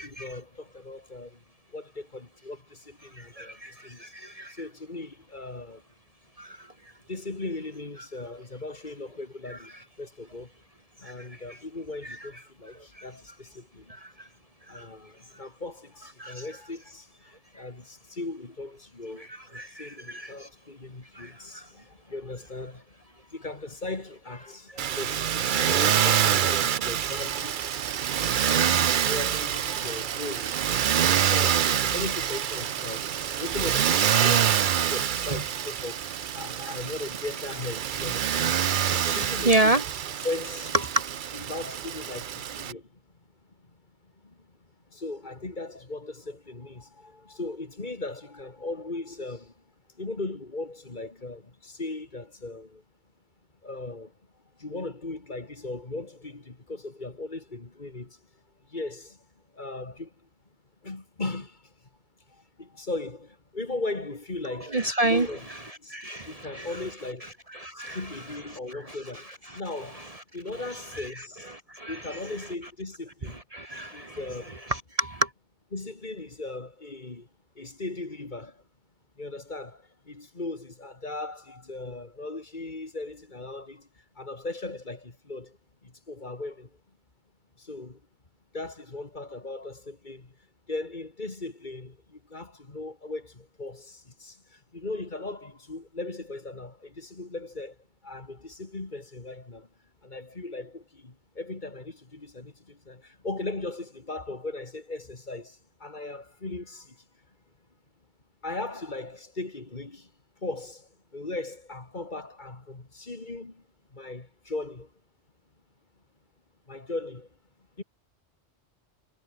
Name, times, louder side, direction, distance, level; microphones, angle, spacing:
voice 1, 0.0-4.1 4.5-5.8 7.1-10.5 11.0-14.0 14.7-27.7 28.0-39.9 40.2-40.8 41.3-43.0 44.0-49.6 49.9-52.8 53.6-54.1 54.6-58.2 58.6-59.3 59.5-60.3 60.8-61.7 62.3-65.5 65.8-67.3 67.7-71.5 71.9-73.4 73.9-74.7 75.7-77.3 77.6-78.6 79.2-83.9 84.2-86.8 87.6-88.0 88.5-90.3 90.7-97.8 98.0-99.7 100.0-107.0 108.4-110.1 110.4-113.6 113.9-114.9 116.7-117.3 117.8-117.9, left 2 dB, 40° left, 2.4 m, -38 dB
voice 2, 3.4-3.7 4.4-4.5 16.2-16.3 19.5-20.3 35.3-35.4 38.8-39.2 39.4-39.8 64.7-65.3 65.9-66.3 66.5-66.7 67.6-68.0 71.8-72.0 73.5-74.1 74.7-75.2, right 2 dB, 35° right, 1.2 m, -27 dB
Motor vehicle (road), 24.8-42.7, right 9 dB, 50° right, 0.7 m, -26 dB
omnidirectional pair, 1.2 m